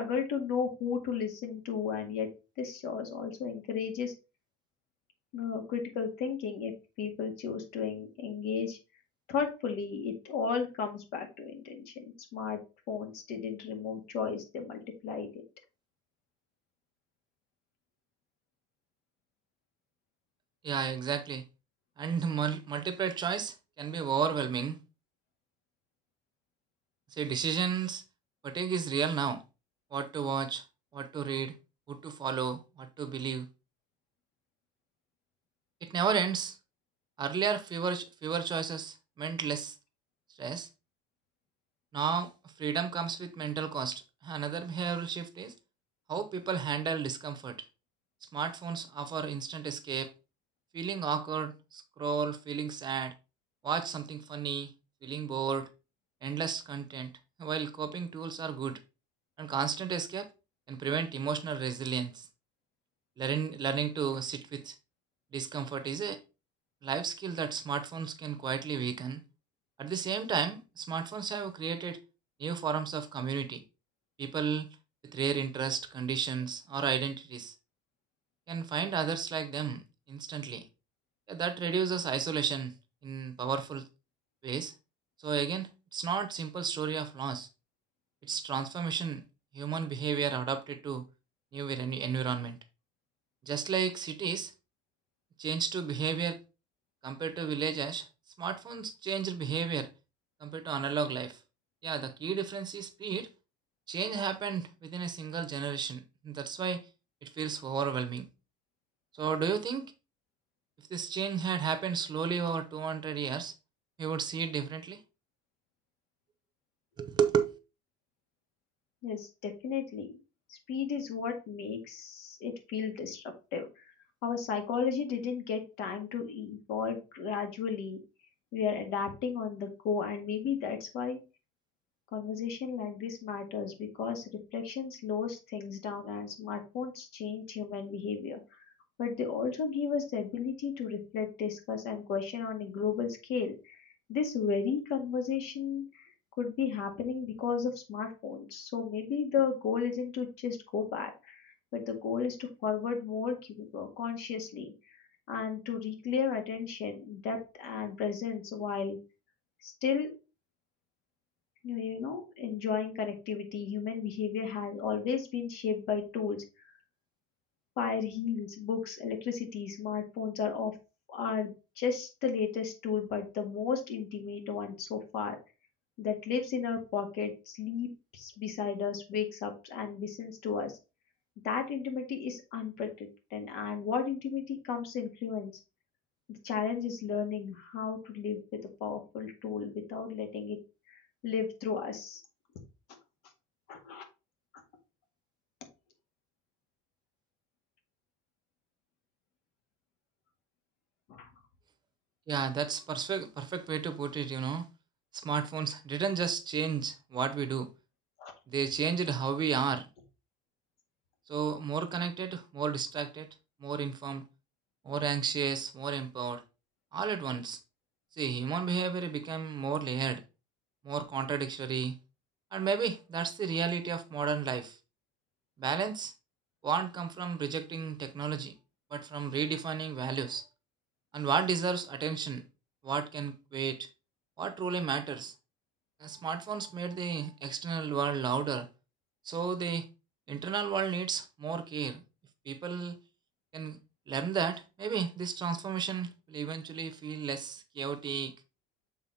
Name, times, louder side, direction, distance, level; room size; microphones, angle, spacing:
voice 1, 0.0-2.3 2.6-4.1 5.3-6.7 7.0-8.8 9.3-12.1 12.3-12.6 12.9-15.3 119.0-120.1 120.5-123.8 124.2-128.0 128.5-131.2 132.1-134.2 134.5-138.6 139.0-146.1 146.4-155.0 155.3-159.0 159.6-160.1 161.6-166.4 167.8-170.7 171.1-175.4 176.0-180.8 181.4-185.5 186.4-188.4 188.8-190.6 190.9-192.2 193.7-194.0 201.1-201.3 208.2-208.3, left 6 dB, 90° left, 2.0 m, -34 dB
voice 2, 20.6-21.4 22.0-24.8 27.1-28.0 28.4-29.4 29.9-30.6 30.9-31.6 31.9-33.5 35.8-36.6 37.2-39.7 40.4-40.7 41.9-45.5 46.1-47.7 48.2-50.1 50.7-53.1 53.6-54.7 55.0-55.7 56.2-57.1 57.4-58.8 59.4-60.3 60.7-62.3 63.2-64.8 65.3-66.2 66.8-69.2 69.8-72.0 72.4-73.6 74.2-74.8 75.0-77.5 78.5-79.8 80.1-80.7 81.3-82.8 83.0-83.9 84.4-84.7 85.2-87.5 88.2-89.2 89.5-91.1 91.5-92.6 93.4-94.5 95.4-96.4 97.0-98.1 98.4-99.9 100.4-101.4 101.8-103.3 103.9-106.8 107.2-108.3 109.1-109.9 110.9-113.5 114.0-115.0 117.0-117.6 202.3-204.7 205.1-207.7 208.5-209.9 211.3-213.3 213.6-214.2 214.8-216.4 216.9-217.6 218.2-220.2 220.8-222.0 222.5-224.8 225.6-226.1 226.6-228.5 228.9-230.4 231.1-232.4 232.8-233.9 234.4-235.3 236.0-238.7 239.2-239.9 240.3-242.0 242.5-243.0 243.5-243.8 244.1-248.3, right 7 dB, 25° right, 0.8 m, -33 dB
7.1 x 4.0 x 4.1 m
cardioid pair, 170°, 16 cm